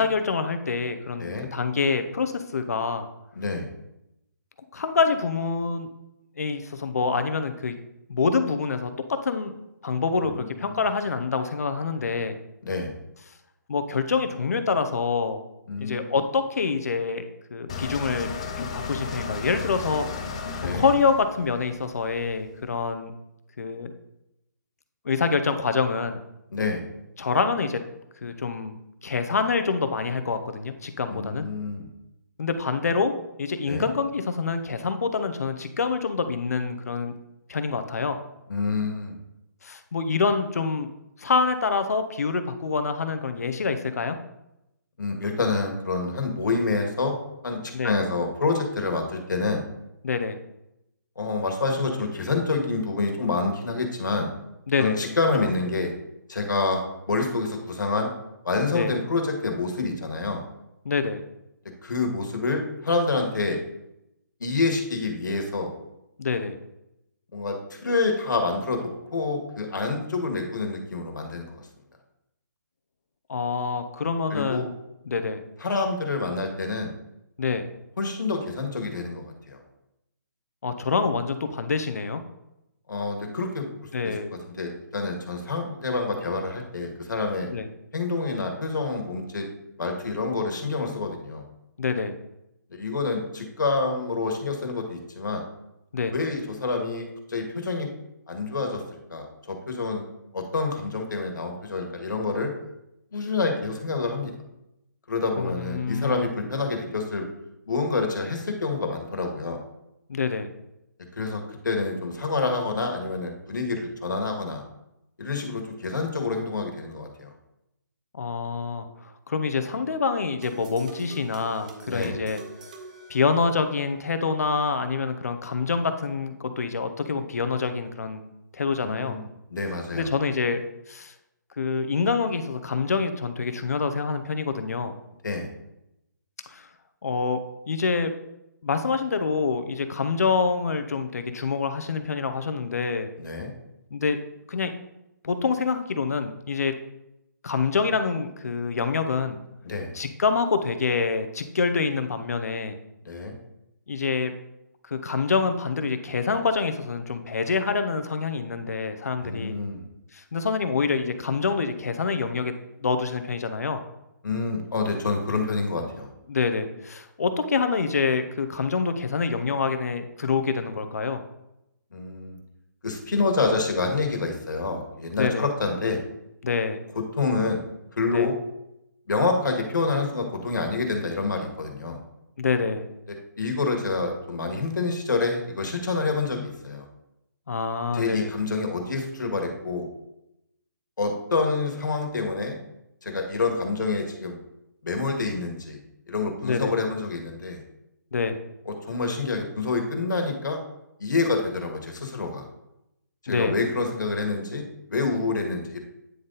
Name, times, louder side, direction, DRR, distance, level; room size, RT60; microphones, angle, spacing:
voice 1, 0.0-3.1 4.7-5.9 6.4-7.8 8.1-9.6 9.8-12.3 13.7-15.4 15.8-17.2 17.5-18.3 18.6-20.0 20.7-23.1 23.6-23.9 25.0-26.2 27.2-27.8 28.2-28.8 29.0-31.5 32.4-33.1 33.4-37.1 37.5-38.2 39.6-40.9 41.2-44.2 47.7-47.9 50.0-50.4 54.7-55.0 55.4-55.5 58.7-59.0 60.8-61.2 66.2-66.6 73.3-74.7 75.1-75.4 77.4-77.7 80.6-82.2 83.9-84.3 87.5-87.7 91.8-92.1 95.9-96.1 105.4-106.3 110.1-110.5 118.1-122.4 123.1-128.2 128.5-129.2 129.9-130.6 130.9-131.1 131.6-134.9 136.5-136.7 137.0-137.4 137.7-138.1 138.6-143.1 143.9-144.2 144.5-144.7 145.2-146.7 147.4-149.4 149.9-152.8 153.9-154.3 154.9-159.6 160.1-162.5 162.8-163.8 166.3-171.2 175.2-175.5 176.4-176.8 178.1-178.3 182.4-182.9 187.5-188.3 196.4-196.7 198.1-198.4 203.3-203.6, left 5 dB, 55° left, 9 dB, 0.7 m, -26 dB
voice 2, 3.4-3.7 10.2-10.8 12.6-12.9 15.7-16.2 20.6-20.8 26.5-26.8 31.1-31.9 33.7-33.9 38.5-39.2 45.0-47.2 47.4-49.6 51.2-54.3 54.8-55.9 56.3-58.1 58.4-60.4 61.8-63.6 64.4-65.7 67.3-71.7 74.3-74.7 75.6-76.9 78.0-79.6 82.9-83.7 84.0-84.1 84.6-87.5 87.9-89.5 89.8-91.4 92.7-95.5 96.1-97.9 98.3-98.8 99.1-100.0 100.3-102.5 103.1-104.3 105.1-107.3 107.7-109.6 111.2-114.6 115.2-117.3 121.9-122.2 128.8-130.1 135.2-135.5 143.2-143.5 149.6-149.9 153.1-153.3 159.2-159.8 164.2-166.1 171.9-172.4 172.8-176.0 176.9-177.6 178.0-178.3 179.1-182.0 183.1-186.8 187.9-189.9 191.0-192.6 193.0-194.4 194.8-195.8 196.1-197.6 198.7-200.6 201.0-202.5 203.2-204.6 204.9-205.8, left 3 dB, 75° left, 3 dB, 1.7 m, -27 dB
sound 1, 17.7-22.6, left 5 dB, 20° left, 0.4 m, -34 dB
sound 2, 120.4-123.9, right 3 dB, 25° right, 0.7 m, -43 dB
9.2 x 4.0 x 4.0 m, 0.86 s
hypercardioid pair, 175°, 10 cm